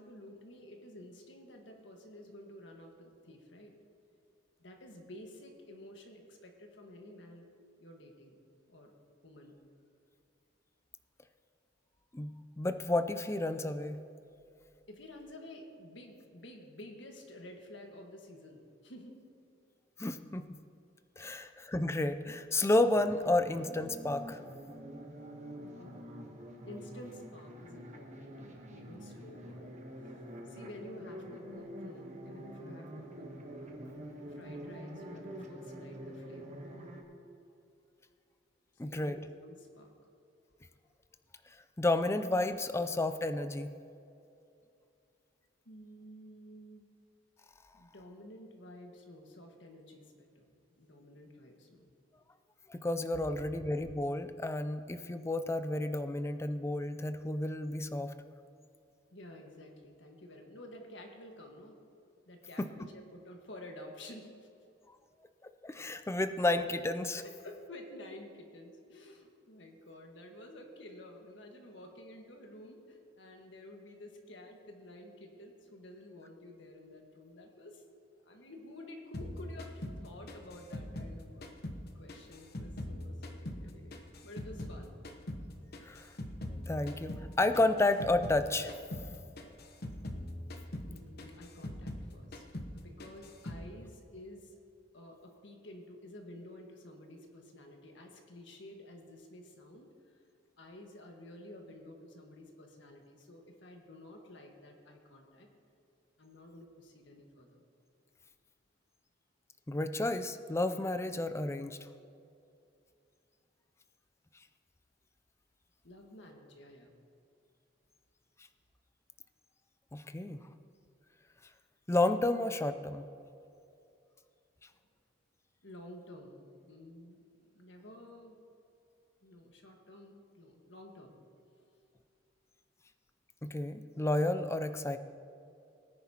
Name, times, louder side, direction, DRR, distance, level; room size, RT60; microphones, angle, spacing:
voice 1, 0.0-3.7 4.6-7.5 7.8-8.4 8.7-8.9 9.2-9.5 14.9-19.2 21.2-21.4 25.5-26.1 26.6-29.7 30.0-30.2 30.5-33.3 34.3-36.6 38.8-39.9 45.6-46.8 47.7-51.9 59.1-61.8 62.2-64.3 67.4-77.8 78.2-81.5 81.9-85.0 90.9-92.4 92.7-94.6 94.9-100.2 100.6-105.5 106.2-107.6 115.8-116.9 125.6-128.4 129.2-131.2, left 1 dB, 75° left, 2 dB, 1.6 m, -51 dB
voice 2, 12.1-14.0 20.0-20.6 21.2-24.4 38.8-39.2 41.8-43.7 52.7-58.1 62.6-62.9 65.6-67.2 85.8-86.1 86.5-88.7 109.7-111.8 119.9-120.4 121.9-123.0 133.4-135.0, left 2 dB, 15° left, 9 dB, 0.4 m, -31 dB
sound 1, 22.9-37.0, equal, 40° right, 1.2 m, -46 dB
sound 2, 79.1-81.8 82.1-84.8 85.0-88.4 88.7-89.1 89.4-92.1 92.3-92.7 93.0-93.7, left 1 dB, 55° left, 1.0 m, -42 dB
18.0 x 9.9 x 2.9 m, 2.6 s
head